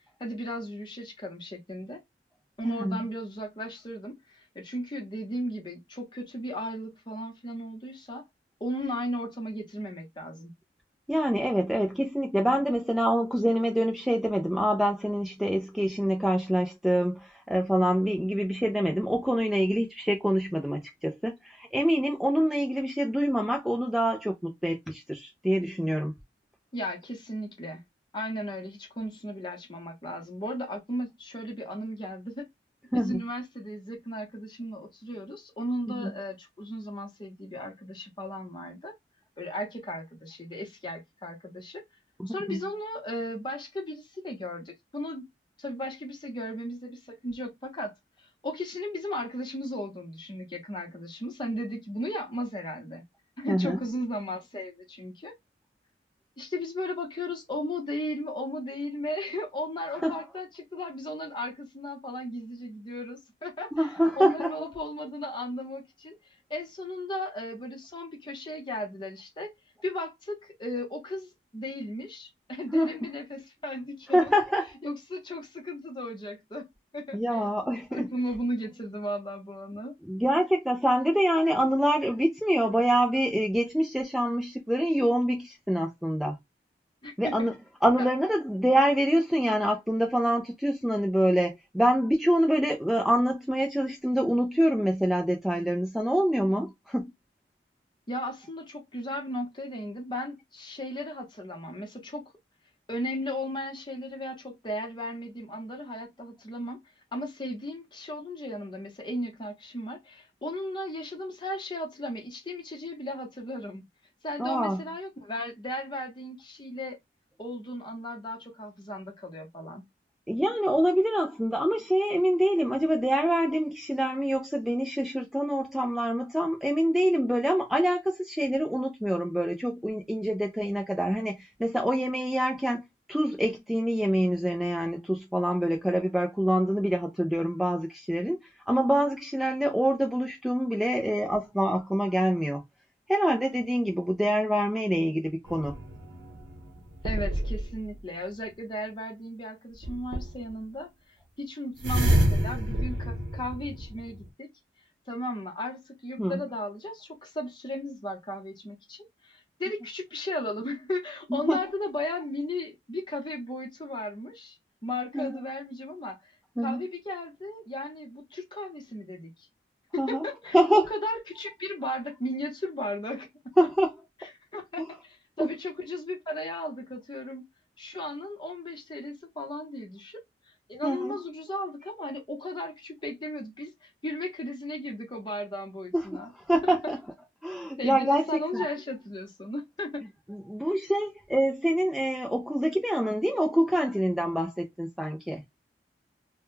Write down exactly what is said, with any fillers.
Hadi biraz yürüyüşe çıkalım şeklinde. Hı Onu hı. oradan biraz uzaklaştırdım. E çünkü dediğim gibi çok kötü bir ayrılık falan filan olduysa onunla aynı ortama getirmemek lazım. Yani evet evet kesinlikle. Ben de mesela o kuzenime dönüp şey demedim. Aa ben senin işte eski eşinle karşılaştım e, falan bir, gibi bir şey demedim. O konuyla ilgili hiçbir şey konuşmadım açıkçası. Eminim onunla ilgili bir şey duymamak onu daha çok mutlu etmiştir diye düşünüyorum. Ya kesinlikle. Aynen öyle. Hiç konusunu bile açmamak lazım. Bu arada aklıma şöyle bir anım geldi. Biz üniversitedeyiz. Yakın arkadaşımla oturuyoruz. Onun da e, çok uzun zaman sevdiği bir arkadaşı falan vardı. Böyle erkek arkadaşıydı. Eski erkek arkadaşı. Sonra biz onu e, başka birisiyle gördük. Bunu tabii başka birisiyle görmemizde bir sakınca yok. Fakat o kişinin bizim arkadaşımız olduğunu düşündük. Yakın arkadaşımız. Hani dedik ki bunu yapmaz herhalde. Çok uzun zaman sevdi çünkü. İşte biz böyle bakıyoruz o mu değil mi o mu değil mi? Onlar o parktan çıktılar biz onların arkasından falan gizlice gidiyoruz. Onların olup olmadığını anlamak için. En sonunda e, böyle son bir köşeye geldiler işte. Bir baktık e, o kız değilmiş. Derin bir nefes verdik. Yoksa çok sıkıntı doğacaktı. Ya Aklıma bunu getirdi vallahi bu anı. gerçekten sende de yani anılar bitmiyor. Bayağı bir e, geçmiş yaşanmışlıkların yoğun bir kişisin aslında. Ve anı, Ya, anılarına da değer veriyorsun yani aklında falan tutuyorsun hani böyle. Ben birçoğunu böyle e, anlatmaya çalıştığımda unutuyorum mesela detaylarını. Sana olmuyor mu? Ya aslında çok güzel bir noktaya değindi. Ben şeyleri hatırlamam. Mesela çok önemli olmayan şeyleri veya çok değer vermediğim anları hayatta hatırlamam. Ama sevdiğim kişi olunca yanımda mesela en yakın arkadaşım var. Onunla yaşadığımız her şeyi hatırlamıyor. İçtiğim içeceği bile hatırlarım. Sende o Aa. mesela yok mu? Ver, değer verdiğin kişiyle olduğun anlar daha çok hafızanda kalıyor falan. Yani olabilir aslında ama şeye emin değilim. Acaba değer verdiğim kişiler mi yoksa beni şaşırtan ortamlar mı? Tam emin değilim böyle ama alakasız şeyleri unutmuyorum böyle çok in- ince detayına kadar. Hani mesela o yemeği yerken tuz ektiğini yemeğin üzerine yani tuz falan böyle karabiber kullandığını bile hatırlıyorum bazı kişilerin. Ama bazı kişilerle orada buluştuğumu bile e, asla aklıma gelmiyor. Herhalde dediğin gibi bu değer vermeyle ilgili bir konu. Evet kesinlikle ya özellikle değer verdiğim bir arkadaşım varsa yanında hiç unutmam mesela bir gün ka- kahve içmeye gittik tamam mı artık Hı. yurtlara dağılacağız çok kısa bir süremiz var kahve içmek için dedik küçük bir şey alalım onlarda da bayağı mini bir kafe boyutu varmış marka adı vermeyeceğim ama kahve bir geldi yani bu Türk kahvesi mi dedik o kadar küçük bir bardak minyatür bardak. Tabii çok ucuz bir paraya aldık atıyorum. Şu anın on beş T L'si falan diye düşün. İnanılmaz ucuza aldık ama hani o kadar küçük beklemiyorduk. Biz gülme krizine girdik o bardağın boyutuna. Ya Sevgilin sen olunca gerçekten. her şey hatırlıyorsun. Bu şey e, senin e, okuldaki bir anın değil mi? Okul kantininden bahsettin sanki.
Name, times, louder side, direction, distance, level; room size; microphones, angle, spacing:
voice 1, 0.2-2.0 2.6-8.2 8.6-10.5 26.7-27.8 28.1-32.5 32.9-38.9 39.4-41.8 42.3-45.3 45.6-47.9 48.4-53.0 53.4-55.4 56.4-66.2 66.5-69.5 69.8-71.3 71.5-74.3 74.8-76.7 76.9-77.4 77.9-79.9 87.0-87.5 88.0-88.1 98.1-102.3 102.9-106.8 107.1-113.8 114.2-117.0 117.4-119.8 147.0-150.9 151.4-154.5 155.1-164.5 164.8-166.2 166.6-169.3 169.9-173.7 174.2-177.5 177.8-180.2 180.7-186.3 186.6-186.8 187.8-190.0, left 1 dB, 25° left, 0.8 m, -35 dB
voice 2, 2.6-3.0 11.1-26.1 32.9-33.2 35.9-36.1 42.5-42.6 53.5-53.8 60.0-60.2 63.7-64.7 72.7-72.9 74.1-74.7 77.1-78.1 80.0-86.4 87.2-87.5 87.8-97.1 114.4-114.8 120.3-132.8 133.1-138.4 138.7-142.6 143.1-145.7 156.2-156.4 161.3-161.6 165.1-165.3 166.6-166.8 170.0-170.2 170.5-170.9 173.6-173.9 175.4-175.5 180.8-181.2 185.9-186.2 186.5-187.0 187.4-188.7 190.3-195.4, equal, ahead, 0.3 m, -26 dB
sound 1, 145.5-147.9 149.8-150.5 151.8-154.2, equal, 80° right, 0.7 m, -28 dB
2.2 x 2.1 x 3.0 m
head